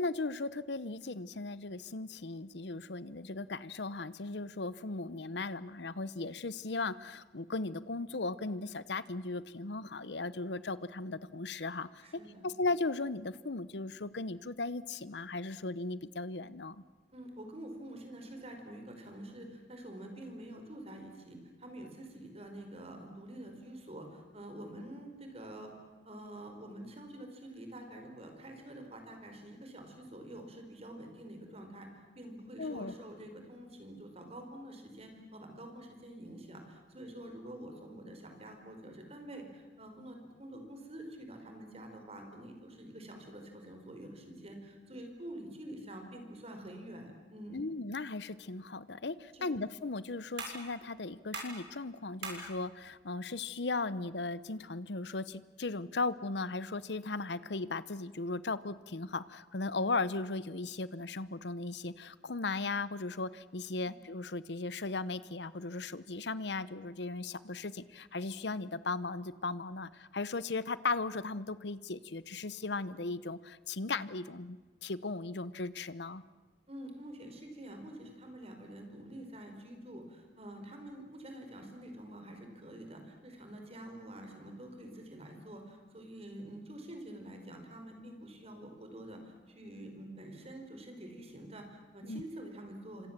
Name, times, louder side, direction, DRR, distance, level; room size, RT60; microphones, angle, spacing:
voice 1, 0.0-12.0 12.4-16.8 32.6-33.0 47.5-76.2 92.1-92.2, left 3 dB, 70° left, 16 dB, 0.9 m, -37 dB
voice 2, 12.0-12.5 17.1-25.7 26.0-47.6 49.3-49.6 76.7-93.1, right 1 dB, 35° right, 4 dB, 4.8 m, -47 dB
sound 1, 48.8-55.8, right 3 dB, 85° right, 7.0 m, -49 dB
28.0 x 26.0 x 7.5 m, 1.3 s
head